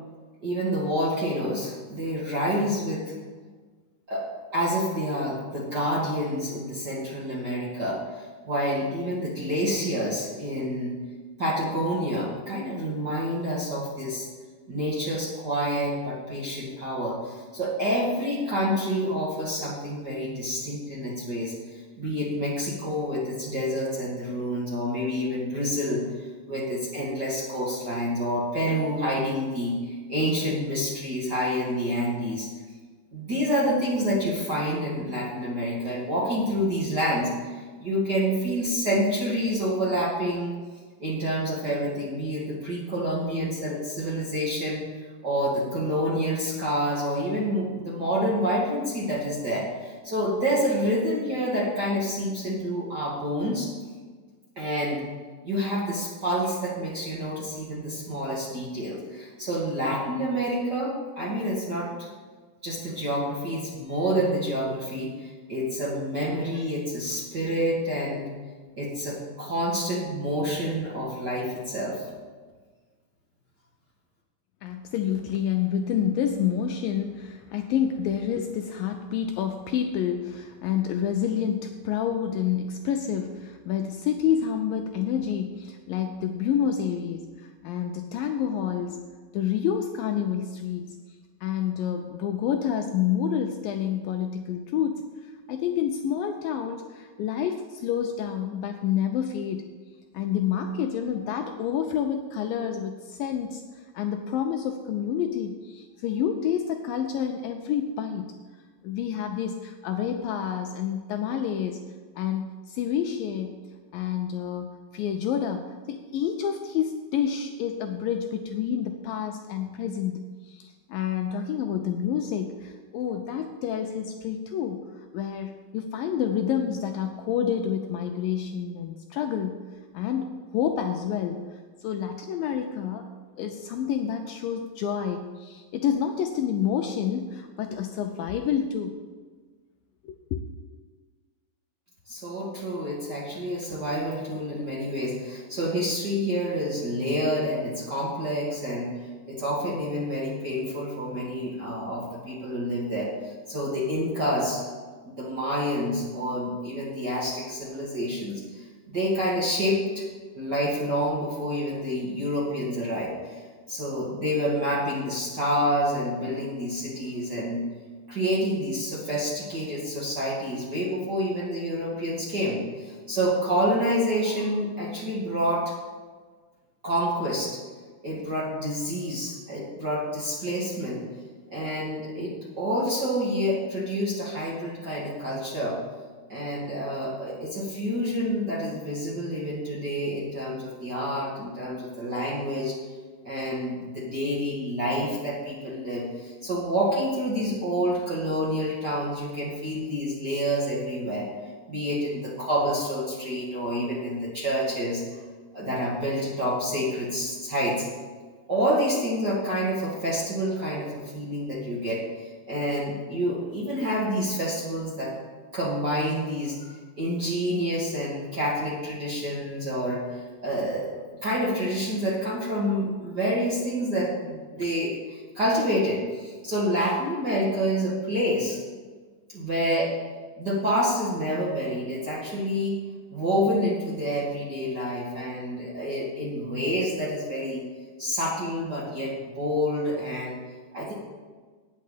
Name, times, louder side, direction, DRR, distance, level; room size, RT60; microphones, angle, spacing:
voice 1, 0.4-3.1 4.1-10.9 11.4-14.3 14.7-21.5 22.0-26.0 26.5-32.5 33.1-40.5 41.0-44.8 45.2-53.7 54.5-55.0 55.4-62.1 62.6-68.3 68.8-72.0 142.1-148.9 149.3-153.1 153.5-154.6 155.0-158.4 158.9-160.0 160.3-163.4 163.7-167.6 168.1-175.7 176.8-177.6 178.0-181.0 181.5-185.8 186.3-192.7 193.2-201.3 201.7-205.0 205.5-207.8 208.5-212.0 212.5-215.1 215.5-220.9 221.2-228.6 229.3-229.9 230.4-232.8 233.1-237.6 238.0-240.3 240.7-240.9, equal, 35° right, -5 dB, 1.8 m, -28 dB
voice 2, 74.6-89.0 89.3-91.0 91.4-99.6 100.1-108.3 108.8-111.8 112.2-113.6 113.9-129.6 129.9-133.0 133.4-139.0 140.0-140.4, left 8 dB, 80° left, 4 dB, 2.1 m, -28 dB
9.5 x 6.4 x 8.3 m, 1.4 s
omnidirectional pair, 4.5 m